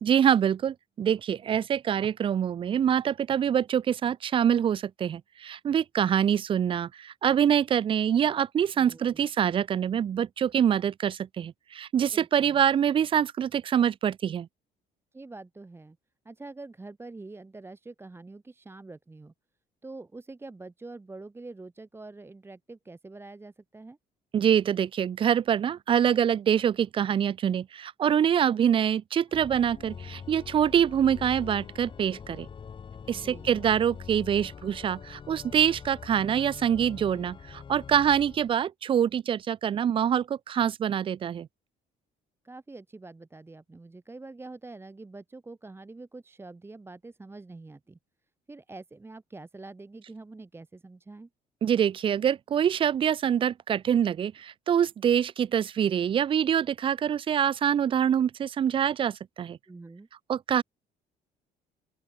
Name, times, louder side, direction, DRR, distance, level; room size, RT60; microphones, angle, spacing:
voice 1, 0.0-14.5 24.3-32.5 33.1-41.5 51.6-59.6 60.3-60.6, right 9 dB, 30° right, 0.3 m, -25 dB
voice 2, 8.7-9.3 12.1-12.6 15.1-16.0 16.2-19.3 19.8-24.0 33.1-33.5 42.4-48.0 48.5-51.3 59.7-60.1, right 3 dB, 15° right, 1.0 m, -45 dB
Organ, 29.3-38.5, left 6 dB, 30° left, 0.7 m, -44 dB
open air
cardioid pair, 110°, 17 cm